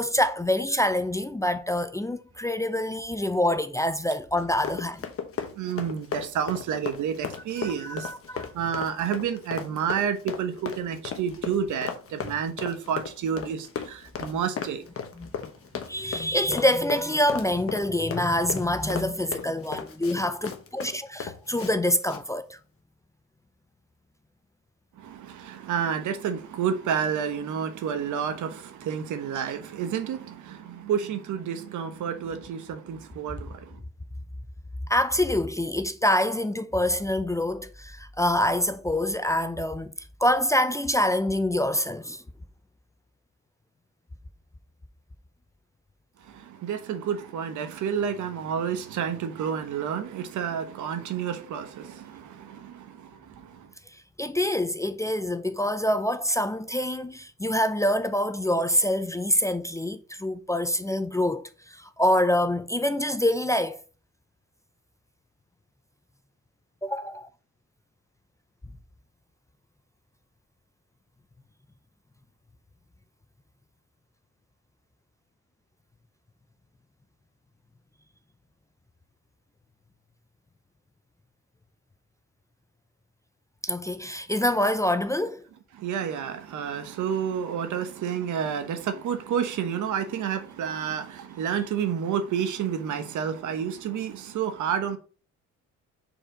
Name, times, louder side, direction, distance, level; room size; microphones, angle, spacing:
voice 1, 0.0-5.1 7.6-8.5 14.3-14.4 15.2-15.3 15.9-22.6 34.9-39.9 40.2-42.2 54.2-63.8 66.8-67.3 83.6-85.4, left 1 dB, 10° left, 0.5 m, -26 dB
Run, 4.4-21.7 22.0-22.2, left 6 dB, 45° left, 1.1 m, -36 dB
voice 2, 5.5-8.1 8.5-14.8 25.0-33.8 46.2-53.7 85.7-95.0, right 8 dB, 75° right, 1.1 m, -30 dB
5.0 x 4.3 x 5.0 m
cardioid pair, 90°, 30 cm